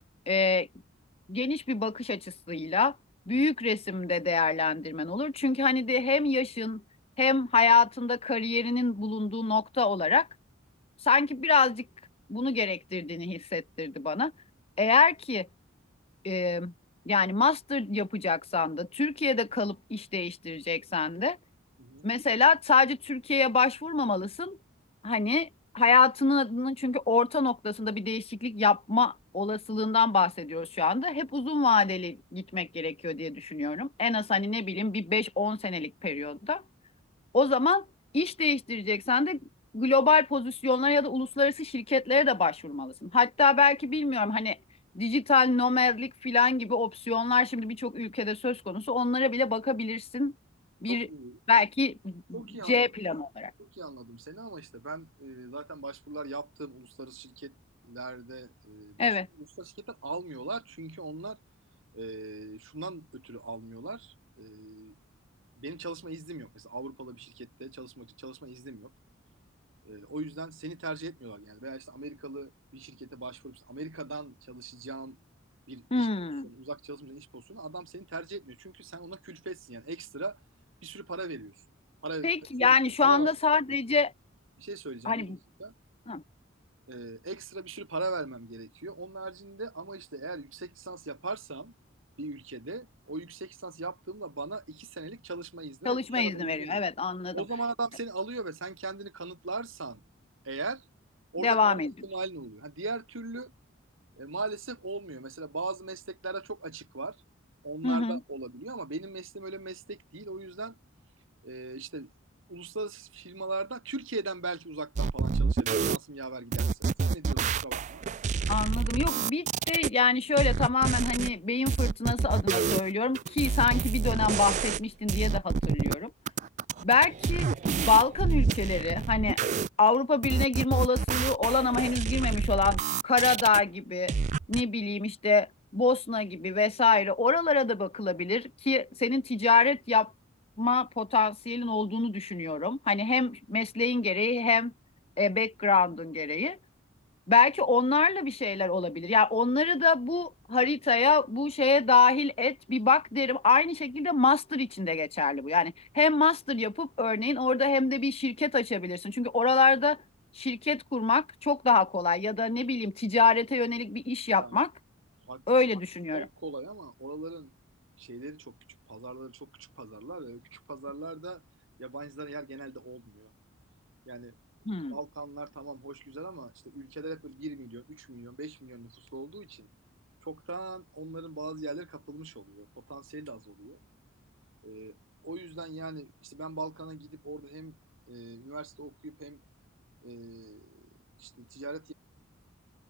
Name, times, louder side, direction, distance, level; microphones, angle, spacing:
voice 1, 0.3-0.7 1.3-2.9 3.3-6.8 7.2-10.3 11.1-11.8 12.3-14.3 14.8-15.5 16.2-16.7 17.1-21.4 22.0-24.6 25.0-25.5 25.7-36.6 37.3-37.8 38.1-39.4 39.7-44.6 44.9-50.3 50.8-51.1 51.5-52.2 52.7-53.5 59.0-59.3 75.9-76.5 82.2-84.1 85.1-85.3 86.1-86.2 95.8-97.4 101.4-101.9 107.8-108.2 118.5-126.1 126.8-127.5 127.7-129.4 129.8-134.1 134.5-140.1 140.6-144.7 145.2-146.6 147.3-160.0 160.4-164.7 165.5-166.2 174.7-175.0, left 4 dB, 30° left, 1.0 m, -25 dB
voice 2, 50.9-51.4 52.3-52.9 53.6-57.6 57.8-61.4 61.9-64.9 65.6-68.9 69.9-75.2 75.7-76.1 76.4-80.4 80.8-81.6 82.0-82.3 82.6-83.3 83.7-84.0 84.6-85.3 85.6-85.7 86.9-91.7 92.2-96.9 97.3-100.0 100.4-100.8 101.3-103.5 104.2-107.2 107.6-110.8 111.4-112.1 112.5-118.0 164.4-164.6 165.3-165.4 166.1-167.5 168.0-168.6 168.9-171.4 171.8-173.3 174.1-174.4 174.7-179.7 180.2-183.8 184.6-184.9 185.2-187.8 188.1-189.4 190.0-190.9 191.2-191.9, right 3 dB, 90° right, 3.4 m, -39 dB
sound 1, 115.0-116.0 116.5-119.9 120.4-121.3 121.7-122.9 123.1-124.8 125.1-125.9 126.3-129.7 130.2-133.6 134.1-134.6, right 5 dB, 35° right, 0.3 m, -28 dB
head